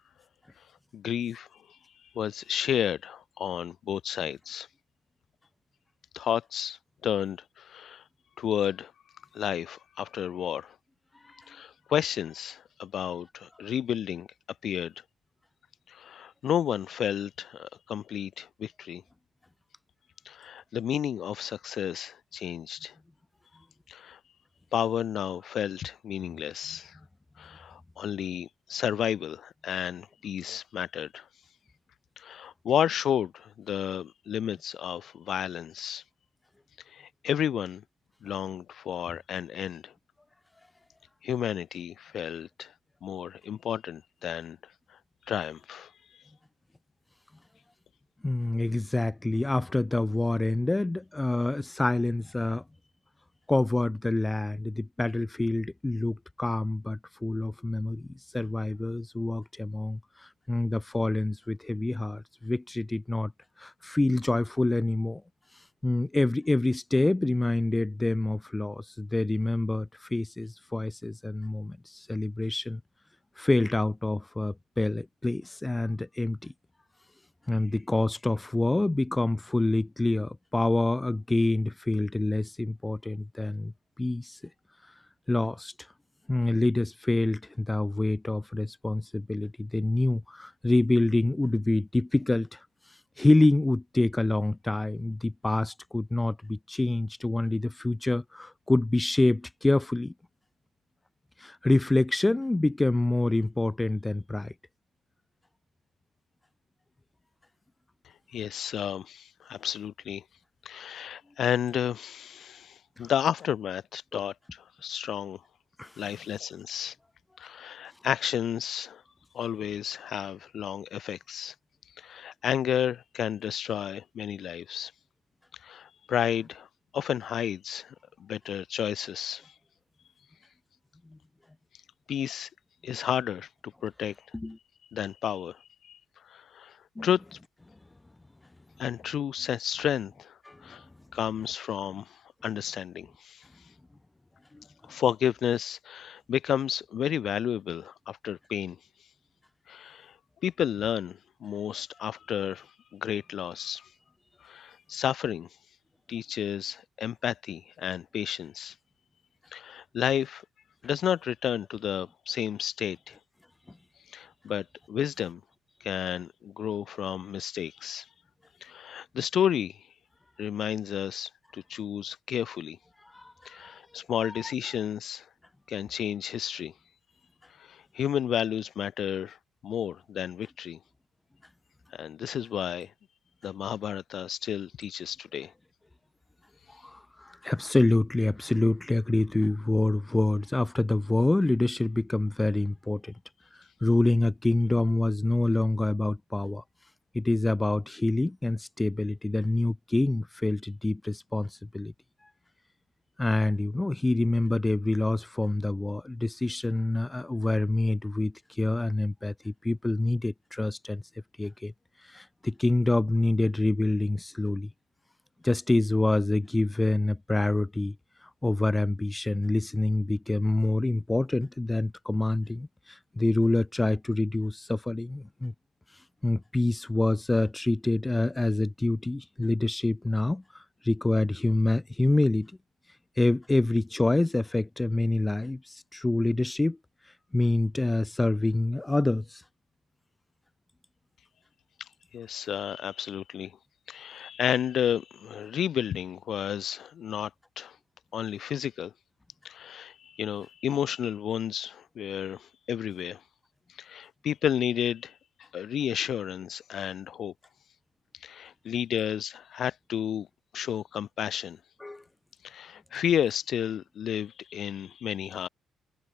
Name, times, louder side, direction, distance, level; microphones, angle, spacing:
voice 1, 0.9-1.5 2.1-4.7 6.1-8.0 8.4-8.9 9.3-10.7 11.5-14.3 14.6-14.9 15.9-19.0 20.2-22.9 23.9-24.2 24.7-27.0 27.4-31.2 32.2-36.0 36.9-37.8 38.2-39.9 41.2-42.7 43.0-44.6 45.3-45.9 108.3-110.2 110.6-115.4 116.0-116.9 117.4-119.0 119.3-121.5 122.0-124.9 125.6-126.7 126.9-129.5 132.1-132.5 132.8-133.5 133.8-134.1 134.9-135.6 135.8-136.0 136.3-137.4 138.8-140.8 141.1-143.4 144.9-148.8 149.7-150.1 150.4-153.9 154.4-155.5 156.1-158.7 159.5-160.4 160.8-163.2 164.1-165.4 165.8-168.1 168.6-169.8 170.4-172.8 173.4-175.3 175.7-176.7 177.6-179.4 179.6-180.8 181.9-182.9 183.4-185.5 241.8-243.5 243.9-247.3 247.6-247.8 248.1-248.9 249.4-253.2 253.8-255.1 255.5-257.3 258.2-260.3 260.5-261.6 262.4-265.5, left 9 dB, 65° left, 1.4 m, -31 dB
voice 2, 48.2-52.6 53.5-63.3 63.6-65.2 65.8-72.8 73.4-76.5 77.5-83.7 84.0-84.4 85.3-85.7 86.3-92.6 93.2-100.1 101.4-104.5 114.1-114.2 115.8-116.0 131.1-131.2 134.3-134.6 137.0-137.1 140.5-140.6 144.5-144.6 173.1-173.7 186.8-193.1 193.8-196.6 197.1-201.9 203.2-211.0 211.4-211.7 212.1-214.7 215.4-217.9 218.4-225.5 226.2-232.5 233.2-236.8 237.3-239.4 261.8-262.0, left 2 dB, 15° left, 1.3 m, -27 dB
cardioid pair, 90°, 0 cm